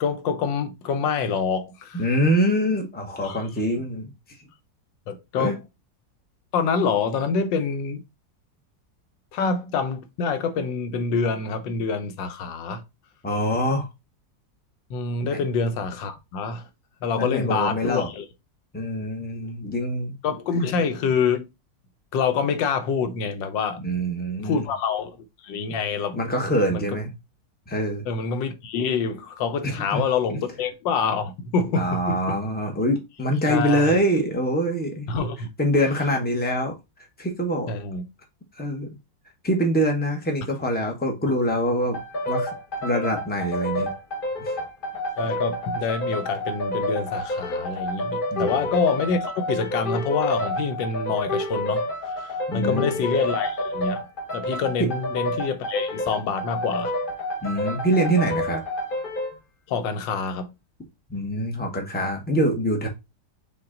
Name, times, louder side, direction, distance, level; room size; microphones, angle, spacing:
voice 1, 0.0-2.0 3.2-3.4 5.1-5.6 6.5-8.0 9.3-12.8 14.9-16.7 17.0-18.3 20.2-21.5 22.1-23.8 24.4-25.2 25.4-26.2 26.7-26.8 28.1-32.4 33.5-34.0 35.1-35.5 37.7-38.0 45.2-54.0 54.3-56.9 59.7-60.5, left 5 dB, 90° left, 1.4 m, -26 dB
voice 2, 1.9-4.1 5.4-5.6 13.2-13.9 15.2-15.4 17.2-18.1 18.7-20.1 23.8-24.7 26.1-27.1 27.7-28.1 29.6-30.0 30.3-30.4 31.7-35.1 35.6-36.7 37.2-37.7 38.5-38.9 39.4-42.0 42.3-42.5 42.8-43.9 48.3-48.5 52.5-52.9 57.4-58.6 61.1-62.9, equal, 15° left, 0.3 m, -24 dB
sound 1, 41.9-59.4, left 1 dB, 45° left, 0.7 m, -29 dB
5.7 x 2.3 x 3.7 m
omnidirectional pair, 2.0 m